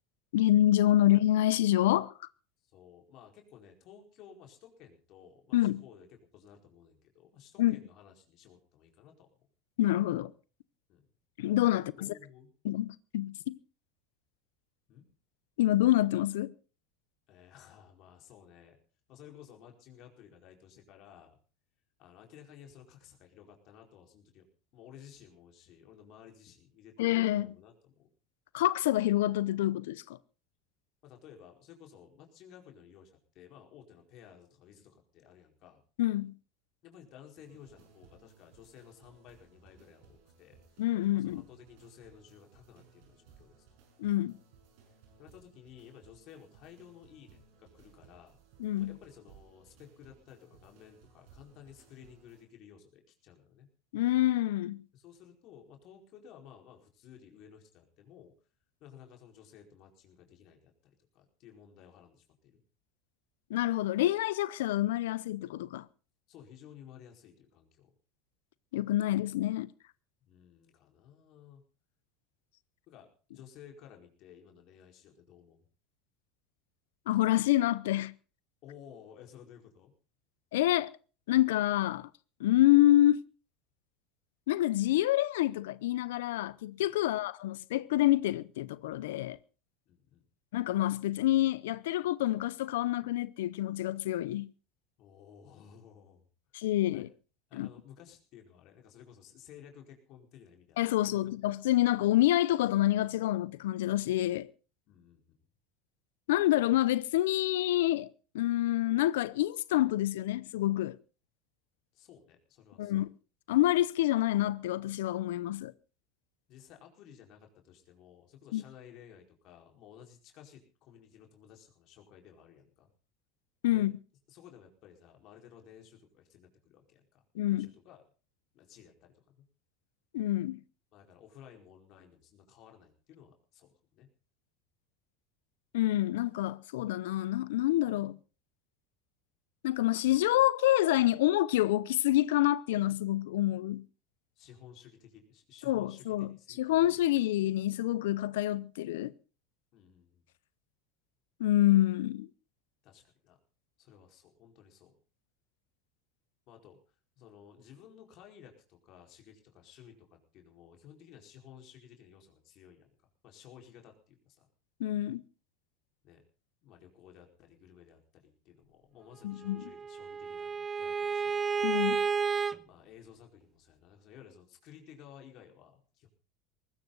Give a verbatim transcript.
現状の恋愛市場。そう、まあ結構ね、東京、まあ首都圏と、まあ、地うん。方で結構異なると思うねんけど、まあ、首都圏うん。の話に絞ってもいいかなとは思なるほど。う。うん。どうなってます？どう思う？今ん今どうなってます？えーまあそうね。まあそれこそマッチングアプリが台頭してから、あの明らかにその格差が広がったなとは、その時、もう俺自身思うし、俺の周り自身見てて思うええ、なと思う。格差が広がったってどういうことですか？まあ、例えば、それこそマッチングアプリの利用者って、まあ大手のペアーズとかウィズとかってあるやんか。うん。やっぱり男性利用者の方が確か女性のさんばいかにばいぐらい多くて、うんうまあ、その圧ん倒的に女性の需要が高くなっているような状況です。うん。うん。そうなった時に、やっぱ女性も大量のいいねが来るから、まあ、やっうん。ぱりそのスペックだったりとか画面とか簡単にスクリーニングできる要素で切っちゃうんだよね。うん。そうすると、まあ、東京ではまあまあ普通より上の人であっても、なかなかその女性とマッチングができないであったりとかっていう問題をはらんでしまっている。なるほど。恋愛弱者が生まれやすいってことか。そう、非常に生まれやすいという環境。よくないですね。うん、かな。が女性から見て今の恋愛市場ってどう思アホらしいなって。う？おお、え、それどういうこと？え、なんか、うーん。なんか自由恋愛とか言いながら、結局はそのスペックで見てるっていうところで、うんうん。なんかまあ別にやってること昔と変わんなくねっていう気持ちが強いおお。あれ、し、ああの、昔っていうのはあれ、なんかそれこそ政略結婚的な意味であえ、そうそう。てる？か普通になんかお見合いとかと何が違うのって感じだし、うんうんうん。なんだろう、まあ別に、うーん、なんかインスタントですよね、すごく。そうね、それはそう。うん。あんまり好きじゃないなって私は思います。実際アプリじゃなかったとしても、それこそ社内恋愛とか、もう同じ近しいコミュニティの友達とかの紹介ではあるやんか。で、うん。そこでもやっぱりさ、まあ、ある程度の練習とかが必要になってくるわけやんか。練習うん。とか、まあ、地位だったりとかね。うん。まあ、だからオフラインもオンラインでもそんな変わらないっていうのはそうかもね。うん。なんか、そうだな。な、なんだろう。なんかまあ市場経済に重きを置きすぎかなっていうのはすごく思う。資本主義的、資本そう主義的そう。資本主義にすごく偏ってる。うん。うん。確かにな。それはそう。本当にそう。まあ、あと、その自分の快楽とか刺激とか趣味とかっていうのも基本的には資本主義的な要素が強いやんか。まあ、消費型っていうかさ、うん。ね、まあ、旅行であったりグルメであったりっていうのも、もうまさに資本主義で消費的な娯楽やし、うん。まあ、映像作品もそうやな。なんかそのいわゆるその作り手側以外は基本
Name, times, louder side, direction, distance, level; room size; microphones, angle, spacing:
voice 1, 0.3-2.1 5.5-5.8 7.6-7.8 9.8-10.3 11.4-12.1 12.6-13.6 15.6-16.5 27.0-27.5 28.5-30.2 36.0-36.4 40.8-41.4 44.0-44.4 48.6-48.9 53.9-54.8 63.5-65.9 68.7-69.7 77.1-78.1 80.5-80.9 81.3-82.1 82.4-83.2 84.5-89.4 90.5-94.5 96.5-97.1 97.5-97.7 100.8-104.5 106.3-111.0 112.8-113.1 113.5-115.7 118.5-118.6 123.6-123.9 127.3-127.7 130.1-130.6 135.7-138.2 139.6-143.8 145.6-146.3 146.6-149.1 151.4-152.3 164.8-165.2 169.2-169.6 171.6-172.0, left 14 dB, 85° left, 0.7 m, -27 dB
voice 2, 2.7-9.5 10.9-11.1 11.7-12.5 14.9-15.0 17.3-18.8 19.1-21.4 22.0-24.5 24.7-28.1 31.0-35.8 36.8-40.8 41.1-43.6 45.2-48.4 48.8-53.7 54.9-58.3 58.8-62.6 66.3-67.9 70.2-71.6 72.9-75.6 78.6-79.9 87.0-87.1 89.8-90.2 95.0-96.2 96.5-96.6 96.9-97.1 97.5-101.3 104.9-105.4 111.9-113.0 116.5-122.9 123.7-123.9 124.3-128.0 128.5-129.5 130.9-134.1 144.4-146.6 149.7-150.2 152.8-153.4 153.8-154.9 156.5-162.9 163.2-164.5 166.0-166.3 166.6-171.4 172.6-176.1, left 9 dB, 55° left, 4.7 m, -55 dB
sound 1, 37.4-52.4, right 6 dB, 75° right, 6.2 m, -61 dB
Bowed string instrument, 169.4-172.6, right 5 dB, 20° right, 0.7 m, -31 dB
19.5 x 16.0 x 4.0 m
supercardioid pair, 115°, 0 cm